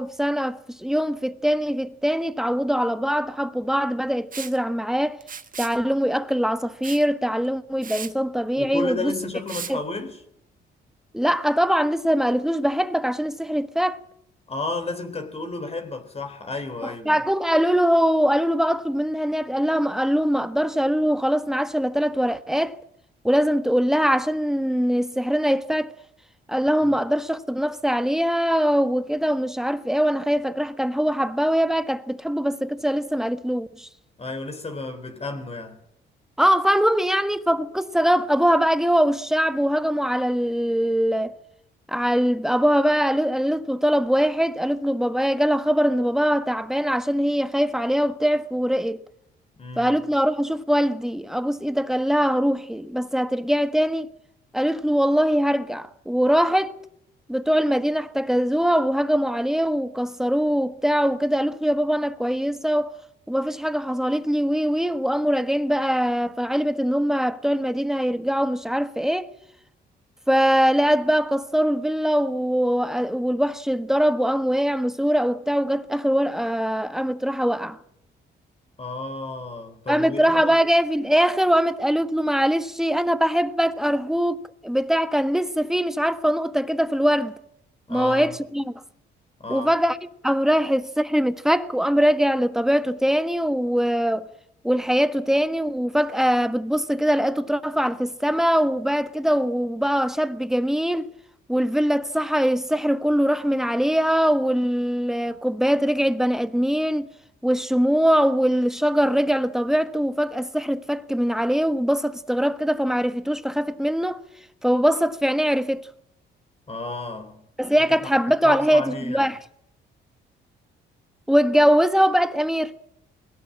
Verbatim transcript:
في سنة في يوم في التاني في التاني اتعودوا على بعض، حبوا بعض، بدأت تزرع معاه، تعلمه يأكل العصافير، تعلمه يبقى إنسان طبيعي وكل ده لسه ويبص في شكله ما الحاجة. اتحولش؟ لا طبعا لسه ما قالتلوش بحبك عشان السحر اتفك. اه لازم كانت تقول له بحبك، صح، ايوه ايوه. فجم قالوا له قالوا له بقى اطلب منها ان هي قال لها ما قال لهم ما اقدرش، قالوا له خلاص ما عادش الا ثلاث ورقات ولازم تقول لها عشان سحرنا يتفك. قال لهم ما اقدرش اغصب نفسي عليها وكده ومش عارف ايه وانا خايفه اجرح، كان هو حباه وهي بقى كانت بتحبه بس كانت لسه ما قالتلوش. ايوه لسه ب- بتأمنه يعني. اه فالمهم يعني ففي القصه جاب ابوها بقى، جه هو والشعب وهجموا على ال... على ال- ابوها بقى، قالت قالت له طلب واحد، قالت له بابايا جالها خبر ان باباها تعبان عشان هي خايفه عليها وتعب ورقت. امم. فقالت له هروح اشوف والدي ابوس ايدك، قال لها هروحي بس هترجعي تاني؟ قالت له والله هرجع، وراحت. بتوع المدينة احتكزوها وهجموا عليه وكسروه وبتاع وكده، قالت له يا بابا انا كويسة و- ومفيش حاجة حصلت لي وي وي وقاموا راجعين بقى، فعلمت ان هما بتوع المدينة هيرجعوا مش عارفة ايه. فلقت بقى كسروا الفيلا و... والوحش اتضرب وقام وقع مسورق وبتاع، وجت اخر ورقة قامت راحة وقع. اه طب قامت وايه راحة بقى؟ بقى جاية في الآخر وقامت قالت له معلش أنا بحبك أرجوك بتاع، كان لسه فيه مش عارفة نقطة كده في الورد ما اه. وقعتش خالص. اه. وفجأة قام رايح السحر متفك وقام راجع لطبيعته تاني و... ولحياته تاني، وفجأة بتبص كده لقيته اترفع في السماء وبعد كده وبقى شاب جميل. والفيلا اتسحر السحر كله راح من عليها، والكوبايات رجعت بني آدمين، والشموع والشجر رجع لطبيعته، وفجأة السحر اتفك من عليه وبصت استغراب كده فمعرفتوش فخافت منه، فبصت في عينيه عرفته. اه بس هي كانت حبته على اتعرف هيئة عليه يعني. الواحد واتجوزها وبقت أمير.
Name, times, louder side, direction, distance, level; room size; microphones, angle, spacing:
voice 1, 0.0-5.2 5.6-9.1 9.7-9.8 11.1-14.0 16.8-22.8 23.2-25.9 26.5-33.9 36.4-41.4 41.9-49.0 49.8-54.1 54.5-56.7 57.3-62.9 63.3-69.3 70.3-77.8 79.9-84.4 84.6-87.3 87.9-88.7 89.5-90.0 90.2-94.3 94.6-101.1 101.5-107.1 107.4-114.2 114.6-115.9 117.6-119.4 121.3-122.8, equal, ahead, 1.4 m, -22 dB
Liquid, 4.3-4.6 5.2-5.8 6.8-7.0 7.4-7.5 7.8-8.1 9.5-9.7, right 7 dB, 45° right, 1.5 m, -35 dB
voice 2, 8.6-10.2 14.5-17.2 26.8-26.9 34.2-35.8 49.6-50.0 78.8-80.6 87.9-88.3 89.4-89.7 116.7-117.4 118.0-118.1 118.4-119.3, left 3 dB, 30° left, 4.1 m, -32 dB
21.0 x 17.0 x 8.7 m
cardioid pair, 90°, 20 cm